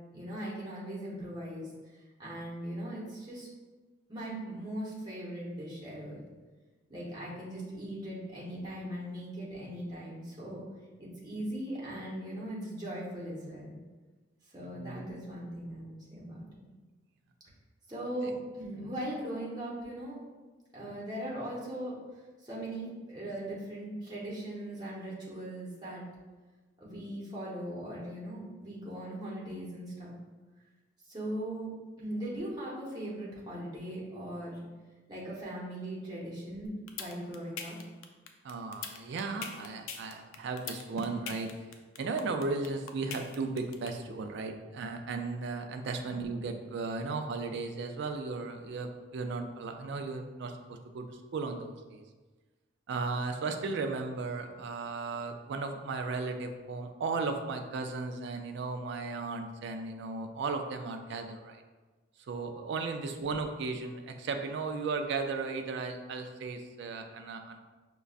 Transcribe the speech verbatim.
you know, I can always improvise. And you know, it's just my most favorite dish ever. Like I can just eat it anytime and make it anytime. So it's easy, and you know, it's joyful as well. So that is one thing I would say about it. So while growing up, you know, uh, there are also so many uh, different traditions and rituals that we follow, or you know, we go on holidays and stuff. So did you have a favorite holiday or like a family tradition while growing up? Uh, yeah, I, I have this one, right? You know, in our villages we have two big festival, right? Uh, and uh, and that's when you get uh, you know holidays as well. You're you're you're not allo- you know you're not supposed to go to school on those days. Uh, so I still remember uh, one of my relative home, all of my cousins and you know my aunts and you know all of them are gathered, right? So only in this one occasion, except you know you are gathered either I, I'll say it's uh, an, uh,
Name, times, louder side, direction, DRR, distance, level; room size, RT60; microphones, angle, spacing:
voice 1, 0.1-1.7 2.2-3.5 4.1-6.2 6.9-10.6 11.0-13.8 14.5-16.6 17.9-20.2 20.7-22.0 22.4-26.0 26.8-30.1 31.1-31.7 32.0-34.6 35.1-37.8 46.1-46.2, right 1 dB, 20° right, -6 dB, 0.8 m, -39 dB
voice 2, 14.6-15.1 18.2-18.4 38.4-41.5 42.0-52.0 52.9-61.6 62.3-67.6, right 3 dB, 60° right, 5 dB, 0.3 m, -36 dB
sound 1, 36.6-43.9, left 6 dB, 80° left, 0.4 m, -40 dB
5.1 x 2.2 x 2.4 m, 1.3 s
head